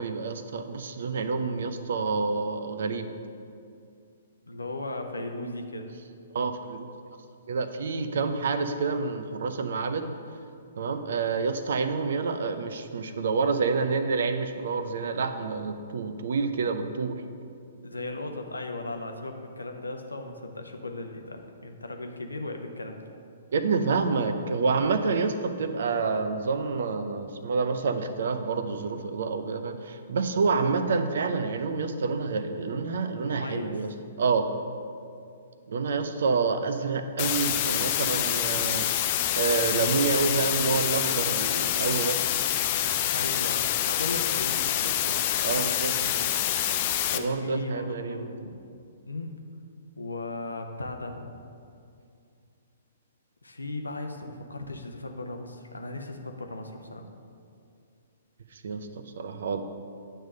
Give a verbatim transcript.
يبقى يا اسطى بص لون عينهم يا اسطى غريب. اللي هو فيروزي كده. اه فيروز يا اسطى كده، في كام حارس كده من حراس المعابد. تمام آه يا اسطى عينهم يلا آه مش مش مدوره زينا، النمر العين مش مدور زينا، لا م- طو- طويل كده بالطول. زي القطط، ايوه. لا لا، سيبك من الكلام ده يا اسطى، وما تصدقش كل اللي يتقال لك. انت راجل كبير وعيب الكلام ده. يا ابني فاهمك، هو عامة يا اسطى بتبقى نظام آه، اسمه ده مثلا اختلاف برضه ظروف إضاءة وكده فاهم؟ بس هو عامة فعلا عينهم يا اسطى لونها غ- لونها لونها حلو يا مميز. اسطى اه. لونها يا اسطى ازرق قوي يعني مثلا آه، آه، ليموني مثلا اللي هو الاخضر ايوه بس. ايوه، كله تحسه كده. اه الوان كده في حاجات غريبة. امم وبتاع ده. في بقى يا اسطى، ما فكرتش تسافر بره مصر؟ انا نفسي اسافر بره مصر بصراحه. نفسي يا اسطى بصراحة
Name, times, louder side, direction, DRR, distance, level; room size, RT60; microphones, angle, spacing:
voice 1, 0.0-3.1 6.3-6.8 7.5-10.1 10.8-17.2 23.5-33.9 34.2-34.5 35.7-38.9 39.4-42.2 45.4-46.3 47.1-48.3 58.6-59.6, right 4 dB, 60° right, 9 dB, 0.5 m, -28 dB
voice 2, 4.5-5.9 17.8-23.0 33.2-33.7 43.1-45.2 47.1-48.6 49.1-49.3 50.0-51.4 53.4-57.1, left 2 dB, 85° left, 4 dB, 0.7 m, -36 dB
sound 1, 37.2-47.2, left 11 dB, 40° left, 0.4 m, -26 dB
8.9 x 3.3 x 6.3 m, 2.4 s
figure-of-eight pair, 120°, 0 cm